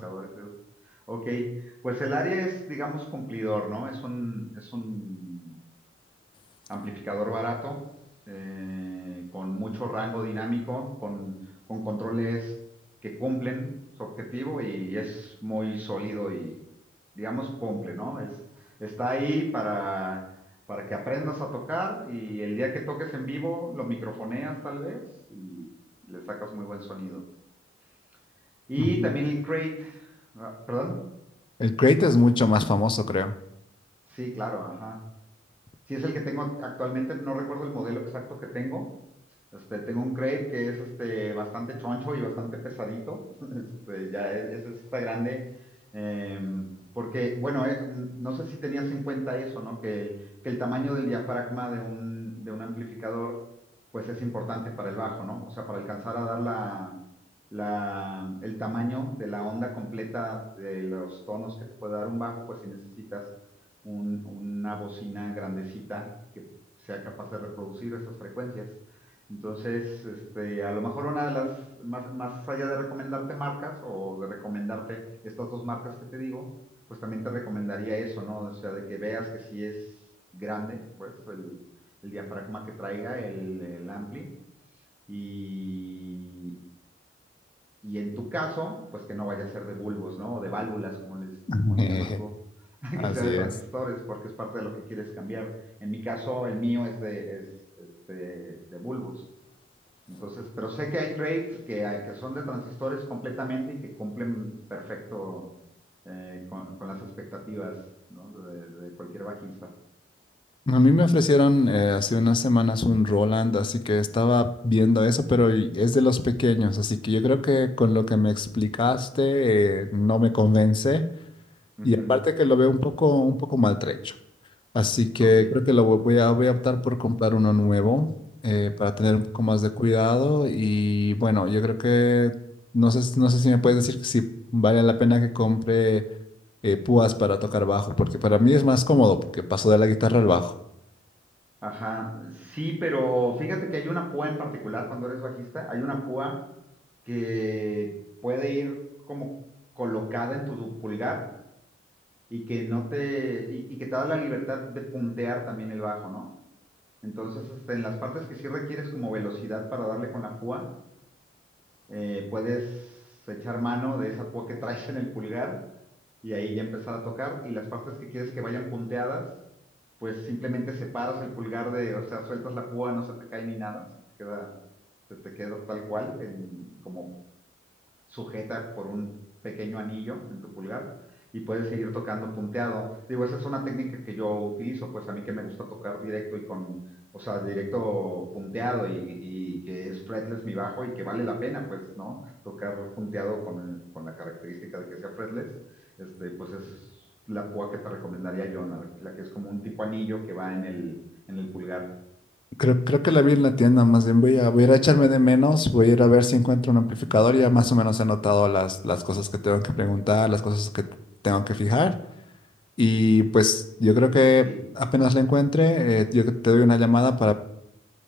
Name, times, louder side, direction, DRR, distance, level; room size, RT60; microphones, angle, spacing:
voice 1, 0.0-0.5 1.1-5.6 6.7-7.9 8.3-11.4 11.7-12.5 13.0-13.7 14.0-16.6 17.1-18.4 18.8-20.2 20.7-25.0 25.3-25.7 26.1-27.2 28.7-30.1 30.3-31.0 34.1-35.0 35.9-38.9 39.5-43.2 43.5-45.5 45.9-46.7 46.9-50.2 50.4-53.4 53.9-57.0 57.5-63.3 63.8-66.1 66.8-68.7 69.3-76.5 77.0-79.9 80.3-81.6 82.0-84.3 85.1-86.5 87.8-91.3 91.6-92.3 92.8-95.5 95.8-97.5 97.8-99.2 100.1-105.5 106.0-107.8 108.1-109.5 121.8-122.2 125.2-125.5 126.0-126.1 141.6-146.4 147.1-147.9 148.2-148.8 149.1-149.3 149.8-151.4 152.3-156.3 157.0-160.7 161.9-165.7 166.2-169.3 170.0-173.9 174.2-174.5 175.4-177.0 178.1-179.1 179.4-180.9 181.3-186.8 187.1-192.2 192.4-195.5 196.0-196.8 197.3-201.0 201.3-201.9 214.4-214.6, equal, 10° right, -1 dB, 0.9 m, -32 dB
voice 2, 28.8-29.1 31.6-33.3 91.5-92.2 93.0-93.5 110.7-121.1 121.8-124.1 124.7-128.1 128.4-132.3 132.7-134.2 134.5-136.0 136.6-140.5 202.6-210.8 211.2-212.0 212.8-214.5 214.8-217.3, left 2 dB, 25° left, 13 dB, 0.3 m, -21 dB
8.9 x 3.3 x 4.8 m, 0.80 s
head